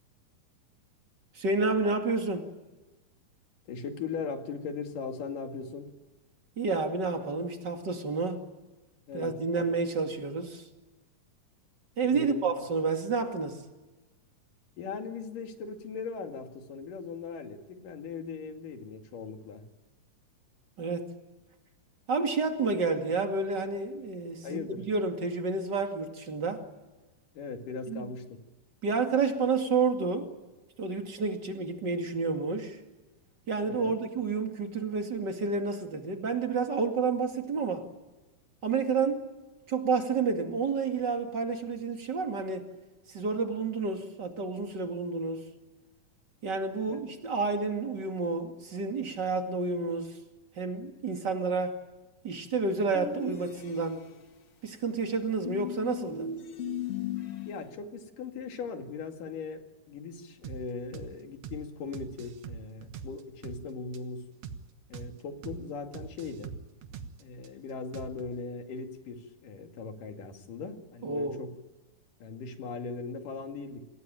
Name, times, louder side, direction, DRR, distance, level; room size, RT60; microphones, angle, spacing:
voice 1, 1.3-2.5 6.6-8.4 9.1-10.6 12.0-13.6 20.8-21.1 22.1-26.7 27.9-28.0 28.8-30.3 30.8-32.8 33.5-37.9 38.6-39.3 39.7-42.7 43.1-45.4 46.4-50.2 50.6-51.8 52.2-54.1 54.6-56.3 71.0-71.4, right 4 dB, 35° right, 5 dB, 2.6 m, -30 dB
voice 2, 3.7-5.9 9.1-9.4 12.0-12.5 14.8-19.7 24.4-24.9 27.4-28.4 33.6-34.0 46.9-47.0 57.5-64.3 64.9-66.6 67.2-71.6 72.2-73.8, left 5 dB, 75° left, 5 dB, 3.8 m, -39 dB
sound 1, 52.9-54.2 55.5-57.7, left 7 dB, 50° left, 2.9 m, -37 dB
sound 2, 60.4-60.6 60.9-61.1 61.4-61.6 61.9-63.6 63.9-64.0 64.4-64.6 64.9-65.1 65.4-65.6 65.9-67.5 67.9-68.4, right 6 dB, 60° right, 2.3 m, -42 dB
27.5 x 20.5 x 9.1 m, 1.1 s
omnidirectional pair, 3.8 m